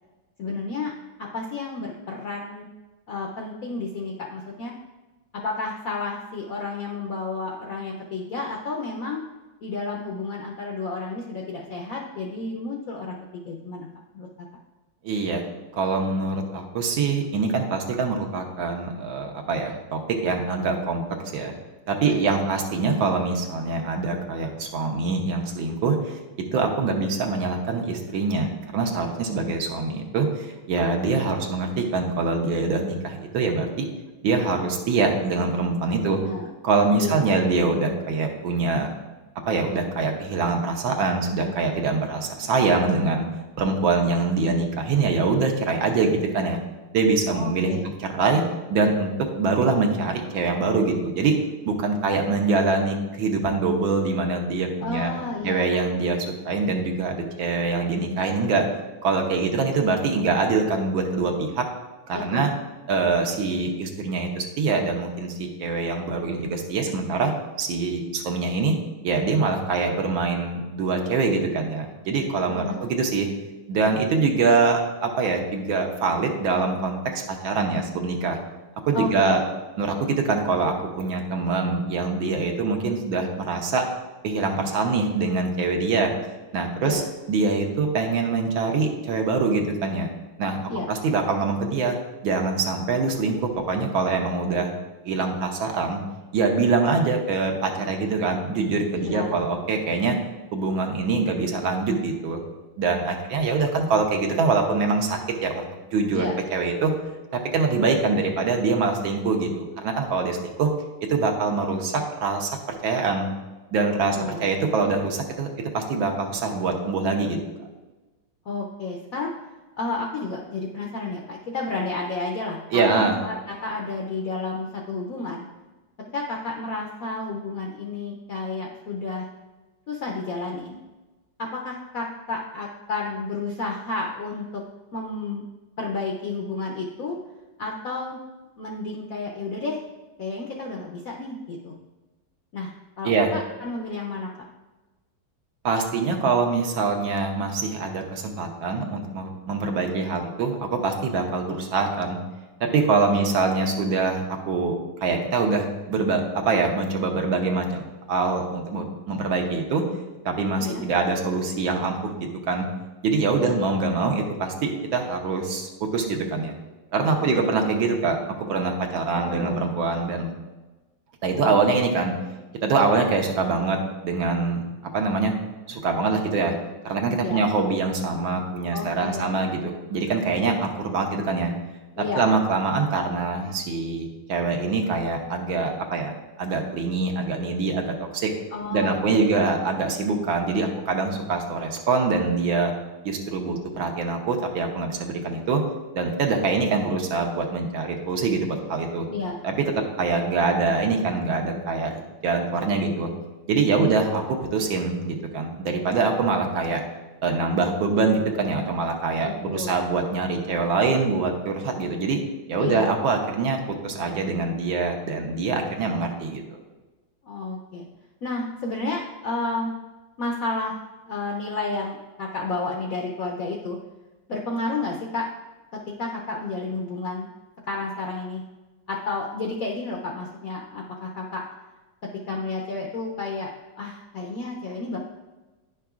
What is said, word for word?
Sebenarnya apa sih yang berperan, eee, penting di sini, Kak? Maksudnya, apakah salah si orang yang membawa orang yang ketiga atau memang di dalam hubungan antara dua orang ini sudah tidak sehat, jadi muncul orang ketiga, gimana, Kak, menurut Kakak? Iya, kalau menurut aku sih ini kan pasti kan merupakan, eee, apa ya, topik yang agak kompleks ya. Tapi yang pastinya kalau misalnya ada kayak suami yang selingkuh, itu aku nggak bisa menyalahkan istrinya. Karena seharusnya sebagai suami itu, ya dia harus mengerti kan kalau dia udah nikah itu ya berarti dia harus setia dengan perempuan itu. Benar. Kalau misalnya dia udah kayak punya, apa ya, udah kayak kehilangan perasaan, sudah kayak tidak merasa sayang dengan perempuan yang dia nikahin ya, ya udah cerai aja gitu kan ya. Dia bisa memilih untuk Oke. cerai dan untuk barulah mencari cewek yang baru gitu. Jadi bukan kayak menjalani kehidupan double di mana dia punya Oh, iya cewek iya. yang dia sukain dan juga ada cewek yang dinikahin, enggak. Kalau kayak gitu kan itu berarti nggak adil kan buat kedua pihak karena, Heeh. eee, si istrinya itu setia dan mungkin si cewek yang baru ini juga setia, sementara si suaminya ini, ya dia malah kayak bermain dua cewek gitu kan ya. Jadi kalau menurut aku Heeh. gitu sih. Dan itu juga, apa ya, juga valid dalam konteks pacaran ya sebelum nikah. Aku juga Oke. menurut aku gitu kan kalau aku punya teman yang dia itu mungkin sudah merasa kehilangan perasaan nih dengan cewek dia. Nah, Iya. terus dia itu pengen mencari cewek baru gitu kan ya. Nah, aku Iya. pasti bakal ngomong ke dia, "Jangan sampai lu selingkuh, pokoknya kalau emang udah hilang perasaan, ya bilang aja ke pacarnya gitu kan, jujur ke dia Iya. kalau, 'Oke, kayaknya hubungan ini nggak bisa lanjut,' gitu." Dan akhirnya ya udah kan kalau kayak gitu kan walaupun memang sakit ya untuk jujur ke Iya. cewek itu, tapi kan lebih baik kan daripada dia malah selingkuh gitu. Karena kan kalau dia selingkuh, itu bakal merusak rasa percayaan, dan rasa percaya itu kalau udah rusak itu itu pasti bakal susah buat tumbuh lagi gitu, Kak. Oke, sekarang, eee, aku juga jadi penasaran ya, Kak. Kita berandai-andai aja lah, Iya, kalau heeh. misalkan Kakak ada di dalam satu hubungan, ketika Kakak merasa hubungan ini kayak sudah susah dijalani, apakah Kakak akan berusaha untuk memperbaiki hubungan itu, atau mending kayak, "Ya udah deh, kayaknya kita udah nggak bisa nih," gitu. Nah, kalau Kakak Iya. akan memilih yang mana, Kak? Pastinya kalau misalnya masih ada kesempatan untuk mem memperbaiki hal itu, aku pasti bakal berusaha kan. Tapi kalau misalnya sudah aku kayak kita udah berba apa ya, mencoba berbagai macam hal untuk mem memperbaiki itu, tapi masih Mhm. tidak ada solusi yang ampuh gitu kan. Jadi ya udah mau nggak mau itu pasti kita harus putus gitu kan ya. Karena aku juga pernah kayak gitu, Kak. Aku pernah pacaran dengan Oh. perempuan dan kita itu awalnya ini kan, kita tuh awalnya kayak suka banget dengan, apa namanya, suka banget lah gitu ya, karena kan kita punya Iya. hobi yang sama, punya selera yang Oke. sama gitu. Jadi kan kayaknya akur banget gitu kan ya. Tapi Iya. lama-kelamaan karena si cewek ini kayak agak, apa ya, agak clingy, agak needy, agak toxic, dan akunya juga Oke. agak sibuk kan. Jadi aku kadang suka slow respon dan dia justru butuh perhatian aku, tapi aku nggak bisa berikan itu, dan kita udah kayak ini kan berusaha buat mencari solusi gitu buat hal itu. Iya. Tapi tetap kayak nggak ada ini kan, nggak ada kayak jalan keluarnya gitu. Jadi ya udah aku putusin gitu kan, daripada aku malah kayak, eee, nambah beban gitu kan ya, atau malah kayak berusaha Betul. buat nyari cewek lain, buat curhat gitu. Jadi ya udah Iya. aku akhirnya putus aja dengan dia dan dia akhirnya mengerti gitu. Oke. Nah, sebenarnya, eee, masalah, eee, nilai yang Kakak bawa nih dari keluarga itu, berpengaruh nggak sih, Kak, ketika Kakak menjalin hubungan sekarang-sekarang ini? Atau jadi kayak gini loh, Kak, maksudnya, apakah Kakak ketika melihat cewek tuh kayak, "Ah, kayaknya cewek ini bak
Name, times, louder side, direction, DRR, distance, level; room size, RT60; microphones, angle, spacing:
voice 1, 0.4-0.9 1.2-2.7 3.1-4.7 5.3-9.2 9.6-13.9 14.1-14.5 22.1-22.4 36.0-36.5 36.9-37.2 47.3-47.9 54.8-55.8 62.1-62.5 72.5-72.8 78.9-79.4 86.8-87.0 90.7-90.9 98.9-99.3 106.1-106.3 114.0-114.5 118.5-119.3 119.8-125.4 126.1-129.3 129.9-130.7 131.4-134.6 134.9-135.4 135.8-137.2 137.6-138.2 138.6-139.8 140.2-141.8 142.5-142.7 143.0-144.3 153.1-153.3 160.6-160.9 163.4-163.5 167.2-167.5 169.1-169.6 177.2-177.4 178.7-179.2 182.0-182.3 188.5-189.4 199.1-199.4 203.7-204.0 209.1-209.8 212.6-212.9 217.2-217.8 218.2-219.7 220.2-220.8 221.1-223.8 224.3-225.3 225.7-227.3 227.7-228.4 228.9-231.4 232.3-235.0, left 3 dB, 70° left, 0 dB, 0.8 m, -31 dB
voice 2, 15.0-15.4 15.8-21.0 21.3-21.5 21.9-26.2 26.5-28.5 28.7-33.9 34.2-36.2 36.6-38.9 39.5-43.2 43.6-46.6 46.9-48.4 48.7-49.1 49.4-51.3 51.6-55.1 55.4-58.6 59.0-61.6 62.1-62.5 62.9-67.3 67.6-68.7 69.0-73.3 73.7-78.4 78.9-79.4 79.8-83.8 84.2-86.1 86.5-87.0 87.3-90.1 90.4-92.0 92.2-94.7 95.0-96.0 96.3-100.2 100.5-102.4 102.8-105.7 105.9-106.3 106.5-106.9 107.3-110.7 111.1-113.3 113.7-115.5 115.7-117.4 122.7-123.2 143.0-143.3 145.6-152.2 152.6-159.8 160.2-162.1 162.5-162.7 163.0-166.5 166.9-168.2 168.5-170.3 171.2-172.1 172.6-174.6 174.9-175.3 175.7-176.5 176.8-179.6 179.9-181.5 182.1-188.3 188.7-192.7 193.0-195.6 195.9-199.0 199.4-199.6 200.0-203.1 203.5-206.8 207.2-212.2 212.5-216.4, right 4 dB, 80° right, 2 dB, 1.6 m, -24 dB
10.0 x 5.8 x 2.4 m, 1.2 s
omnidirectional pair, 2.2 m